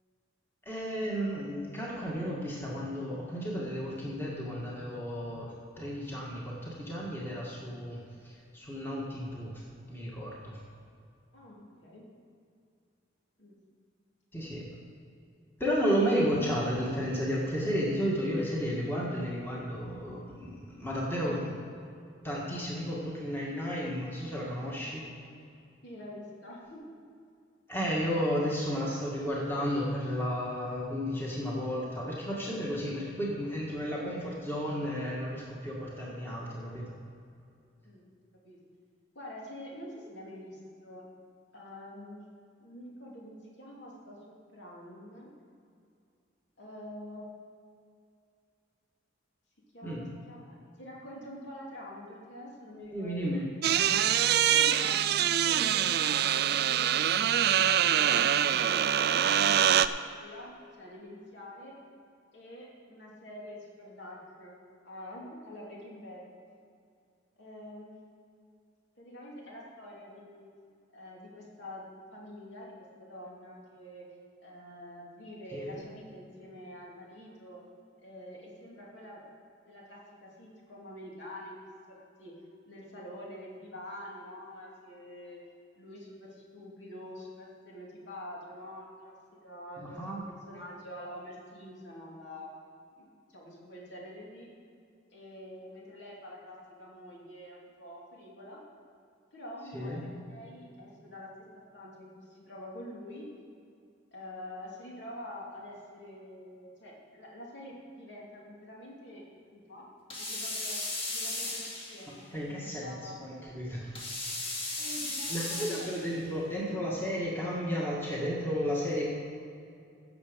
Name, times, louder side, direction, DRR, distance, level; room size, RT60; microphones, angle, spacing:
voice 1, 0.7-8.0 8.2-9.6 9.9-10.6 14.3-14.7 15.6-21.5 22.2-25.1 27.7-37.0 49.8-50.1 52.9-53.5 75.5-75.8 89.8-90.2 99.7-100.1 112.3-114.0 115.3-119.1, equal, 10° left, -5 dB, 1.8 m, -33 dB
voice 2, 11.3-12.0 13.4-13.6 25.8-26.9 37.8-38.1 38.4-38.6 39.1-41.0 41.5-42.2 42.6-45.3 46.6-47.3 49.7-53.3 53.6-53.9 54.4-58.8 59.2-61.7 62.3-64.6 64.8-66.2 67.4-68.0 69.0-70.5 70.9-71.8 72.1-72.7 73.0-74.1 74.4-77.6 78.0-79.2 79.7-82.3 82.7-85.4 85.8-92.5 93.0-94.5 95.1-98.6 99.3-101.5 101.7-103.3 104.1-109.2 109.5-109.9 110.2-110.8 111.1-113.2 114.8-115.9, left 1 dB, 70° left, -4 dB, 2.9 m, -46 dB
sound 1, 53.6-59.9, right 10 dB, 55° right, 0.4 m, -24 dB
sound 2, 110.1-112.2 113.9-116.2, left 2 dB, 30° left, 1.7 m, -36 dB
16.5 x 7.0 x 5.2 m, 2.4 s
head